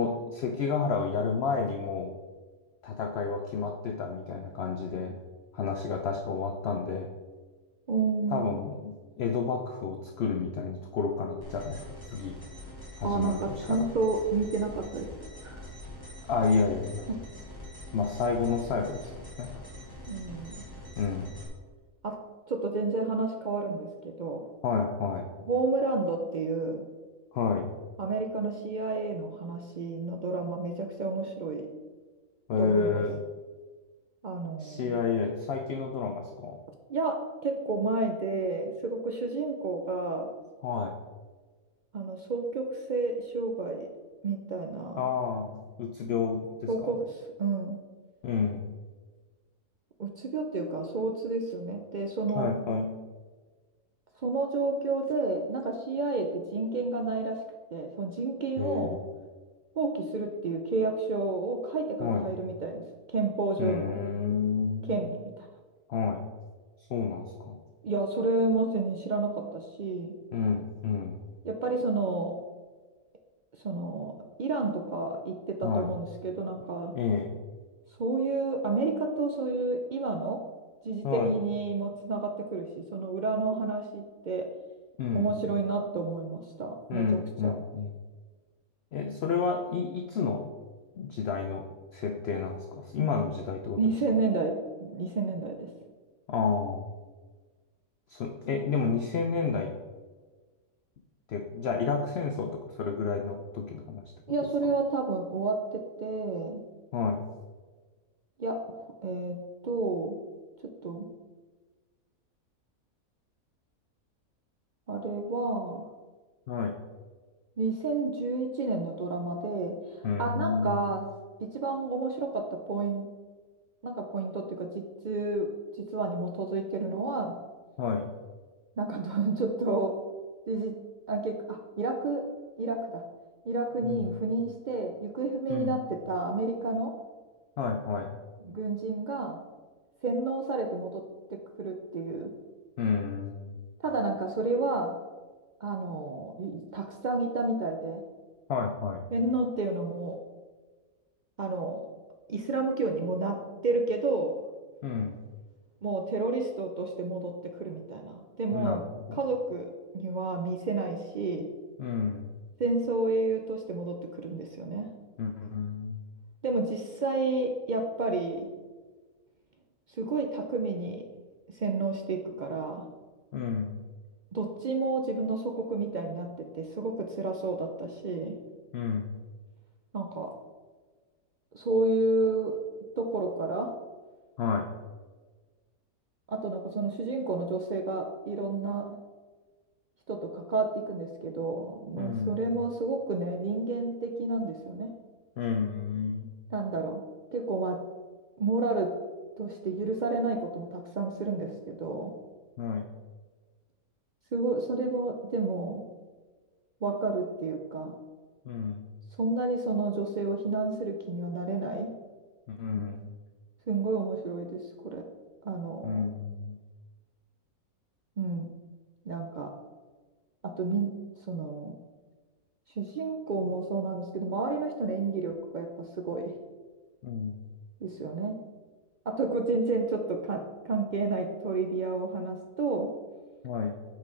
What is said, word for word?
関ヶ原をやる前にもう戦いは決まってたみたいな感じで話が確か終わったんで、多分江戸幕府を作るみたいなところからじゃないですか、次始まる。あ、なんかちゃんと見てなかったです。あ、いやいやいや、まあ最後の最後ですよね。うん、うん、あ、ちょっと全然話変わるんですけど、はいはい、ホームランドっていう、はい、アメリカの シーアイエー の話のドラマめちゃくちゃ面白いと思います。えー、あの シーアイエー 最近のドラマですか？いや、結構前ですごく主人公が、はい、あの双極性障害みたいな、あ、うつ病ですか？うん、うん、うつ病っていうか躁うつですよね。で、その、はいはい、その状況でなんか シーアイエー って人権がないらしくて、その人権を放棄するっていう契約書を書いてから入るみたいです、はい、憲法上の権利みたいな。はい、そうなんですか？いや、それも全然知らなかったし、うんうん、やっぱりそのそのイランとか行ってたと思うんですけど、はい、なんか、えー、そういうアメリカとそういう今の時事的にもつながってくるし、はい、その裏の話って面白いなって思いました、うん、めちゃくちゃ、うんうん、え、それはい、いつの時代の設定なんですか？今の時代ってことですか？にせんねんだい、にせんねんだいです。ああ、そえでもにせんねんだいってじゃあイラク戦争とかそれぐらいの時の話ってことですか？いや、それは多分終わってて、はい、いや、えー、っとちょっとあれは、はい、にせんじゅういちねんのドラマで、うん、あ、なんか一番面白かったポイント、なんかポイントっていうか実実話に基づいてるのは、はい、なんかちょっとあ結構あイラクイラクだイラクに赴任して行方不明になってたアメリカの軍人が洗脳されて戻ってくるっていう、うん、ただなんかそれはあのたくさんいたみたいで、はいはい、洗脳っていうのもあのイスラム教にもなってるけど、うん、もうテロリストとして戻ってくるみたいな。でも、うん、家族には見せないし、うん、戦争英雄として戻ってくるんですよね、うん、でも実際やっぱりすごい巧みに洗脳していくから、うん、どっちも自分の祖国みたいになっててすごく辛そうだったし、うん、なんかそういうところから、はい、あとなんかその主人公の女性がいろんな人と関わっていくんですけど、うん、それもすごくね人間的なんですよね、うん、なんだろう、結構まあモラルとして許されないこともたくさんするんですけど、うん、すごいそれもでも分かるっていうか、うん、そんなにその女性を非難する気にはなれない、うん、すんごい面白いですこれ。あの、うん、うん、なんかあとみその主人公もそうなんですけど周りの人の演技力がやっぱすごいですよね、うん、あと全然ちょっとか関係ないトリビアを話すと、はい、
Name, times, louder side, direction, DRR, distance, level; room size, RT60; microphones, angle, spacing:
voice 1, 0.0-2.1 2.8-5.2 5.5-7.1 8.3-12.4 13.0-13.9 16.2-17.1 17.9-19.1 19.4-19.5 21.0-21.3 24.6-25.3 27.3-27.7 32.5-33.2 34.6-36.6 40.6-41.0 44.9-46.9 48.2-48.7 52.4-53.0 58.6-59.0 62.0-62.3 63.6-65.0 65.9-66.3 66.9-67.6 70.3-71.2 75.6-75.9 76.9-77.4 81.0-81.4 85.0-85.3 86.9-87.9 88.9-90.5 91.0-93.8 96.3-96.9 98.1-99.7 101.3-104.0 106.9-107.3 116.5-116.8 120.0-120.8 127.8-128.1 133.8-134.2 135.5-135.8 137.6-138.2 142.8-143.5 148.5-149.0 154.8-155.2 158.5-159.2 161.8-162.4 165.2-166.0 173.3-173.8 178.7-179.2 184.4-184.7 192.0-192.3 195.4-196.3 202.6-202.9 208.5-208.9 212.5-213.1 215.8-216.6 227.0-227.4 233.4-233.7, left 5 dB, 65° left, 5 dB, 0.6 m, -30 dB
voice 2, 7.9-8.5 13.0-15.1 15.4-15.7 17.1-17.2 20.1-20.5 22.0-22.2 22.5-24.5 25.5-26.9 28.0-31.7 32.6-33.0 34.2-35.0 36.9-40.3 41.9-43.9 44.2-45.1 46.7-47.8 50.0-52.5 54.2-57.4 57.7-58.9 59.8-64.0 64.9-65.5 67.8-70.2 71.4-72.4 73.6-74.1 74.4-76.9 78.0-80.4 80.8-84.5 85.1-87.5 93.8-94.6 94.8-95.7 104.3-106.6 108.4-109.4 109.6-110.2 110.6-111.1 114.9-115.9 117.6-121.1 121.4-123.1 123.8-125.5 125.8-127.4 128.8-129.9 130.5-130.8 131.1-132.2 132.6-133.0 133.5-136.9 138.4-139.4 140.0-141.0 141.3-142.3 143.8-145.0 145.6-148.0 149.1-150.2 151.4-151.9 152.3-154.3 155.8-158.8 159.2-161.5 162.6-164.9 166.4-168.5 170.0-171.0 171.5-172.9 174.3-178.4 179.9-180.3 181.5-182.5 183.0-183.7 186.3-189.0 190.1-194.9 196.5-197.0 197.3-197.8 198.4-198.9 199.4-202.1 204.3-205.8 206.8-208.0 209.2-211.9 213.7-214.6 214.8-215.1 215.4-216.0 218.2-218.5 219.1-219.5 220.4-221.8 222.8-226.4 227.8-228.4 229.1-232.9, right 3 dB, 70° right, 3 dB, 0.4 m, -30 dB
sound 1, 11.4-21.5, left 1 dB, 15° left, 1.7 m, -44 dB
8.4 x 4.7 x 4.8 m, 1.4 s
omnidirectional pair, 1.6 m